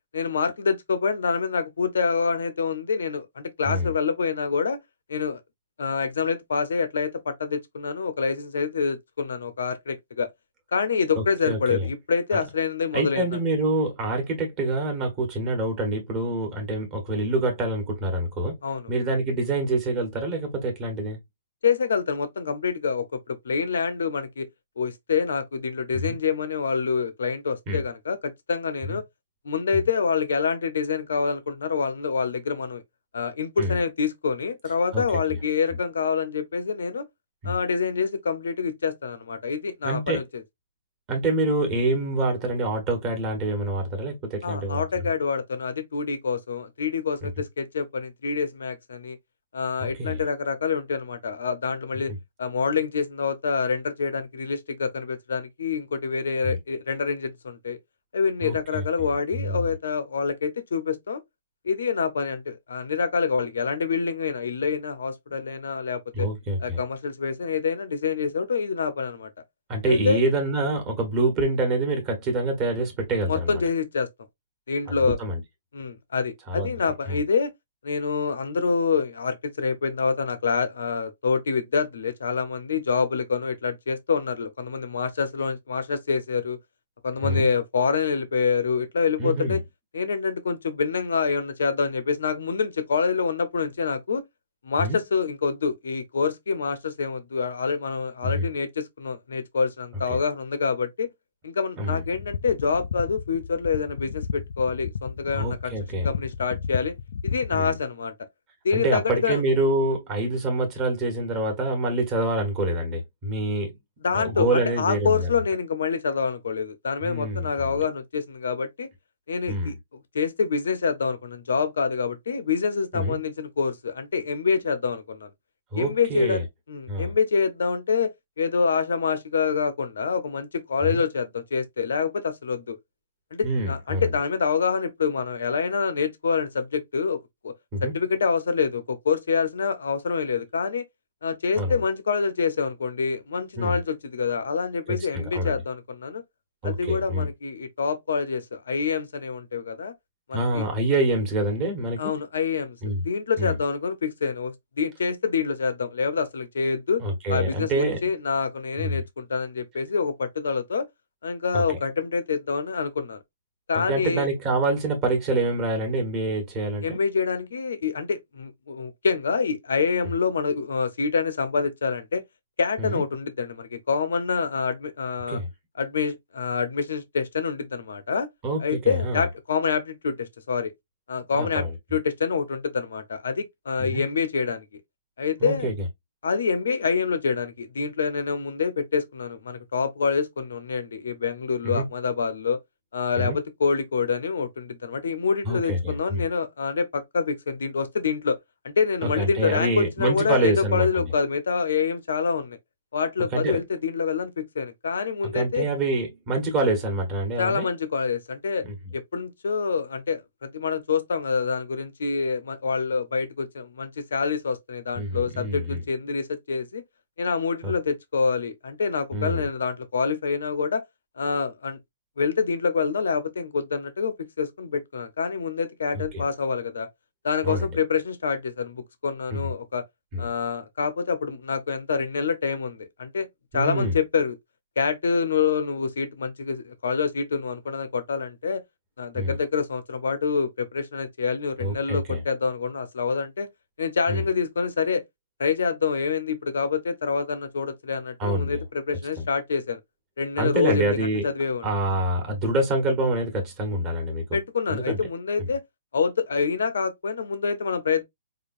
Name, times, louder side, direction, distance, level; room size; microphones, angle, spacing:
voice 1, 0.1-4.8 5.1-5.4 5.8-10.3 10.7-13.4 18.6-18.9 21.6-24.5 24.8-29.0 29.4-32.8 33.1-37.0 37.4-40.2 44.4-49.2 49.5-52.1 52.4-57.8 58.1-61.2 61.6-66.3 66.6-69.3 69.8-70.2 73.3-74.1 74.7-75.2 75.7-77.5 77.8-86.6 87.0-89.6 89.9-94.2 94.6-101.1 101.4-105.7 106.0-106.9 107.2-108.1 108.6-109.4 114.0-118.9 119.3-119.7 120.1-125.3 125.8-128.1 128.4-132.8 133.3-137.2 137.4-137.5 137.8-140.9 141.2-146.2 146.6-149.9 150.3-150.6 152.0-152.8 153.0-157.0 157.3-160.8 161.2-163.2 163.7-164.3 166.8-172.2 172.6-175.4 175.8-178.3 178.6-180.7 181.1-181.6 181.9-184.7 185.2-185.7 186.2-192.6 192.9-198.4 198.6-202.6 202.9-205.7 207.4-208.7 208.9-216.8 217.2-220.8 221.2-221.8 222.2-226.9 227.2-229.8 230.2-233.3 233.5-234.4 234.8-238.6 239.0-243.5 243.8-245.0 245.4-249.8 250.2-251.7 254.3-255.6 255.9-258.0, left 5 dB, 85° left, 0.8 m, -26 dB
voice 2, 11.2-11.9 12.3-12.4 12.9-18.6 18.9-21.2 25.9-26.2 27.7-27.8 33.6-33.8 34.9-35.0 35.3-35.4 37.4-37.6 39.8-40.2 41.1-44.8 47.2-47.3 49.8-50.2 52.1-52.2 56.4-56.6 58.4-58.8 59.3-59.7 66.1-66.8 69.7-73.6 75.0-75.4 76.5-76.7 77.1-77.2 87.2-87.5 89.2-89.6 94.8-95.0 98.2-98.5 100.1-100.2 101.8-102.0 105.3-106.1 107.5-107.8 108.7-113.7 114.1-115.4 117.0-117.8 119.5-119.7 122.9-123.2 125.7-126.4 126.9-127.1 130.8-131.0 133.4-134.1 137.7-137.9 141.6-141.8 143.6-143.8 145.1-145.6 146.6-147.3 150.3-152.1 152.8-153.0 153.4-153.6 157.0-158.0 158.8-159.0 161.5-161.6 163.7-167.0 172.8-173.0 175.3-175.5 178.4-179.2 181.3-181.7 183.8-184.0 185.4-185.7 191.6-191.8 193.2-193.4 195.4-196.2 199.0-201.1 203.3-203.6 205.2-207.7 208.6-208.7 214.9-215.8 217.6-217.7 219.1-219.5 226.1-226.2 227.4-227.8 229.3-229.5 230.1-230.3 233.5-233.9 239.1-239.4 241.6-242.2 244.1-244.2 248.2-248.6 249.2-249.3 250.4-251.3 251.6-254.4 254.7-255.0 255.4-255.5, right 1 dB, 25° right, 1.2 m, -26 dB
sound 1, 102.0-107.6, left 6 dB, 65° left, 0.4 m, -33 dB
5.0 x 2.2 x 2.6 m
hypercardioid pair, 165°, 0 cm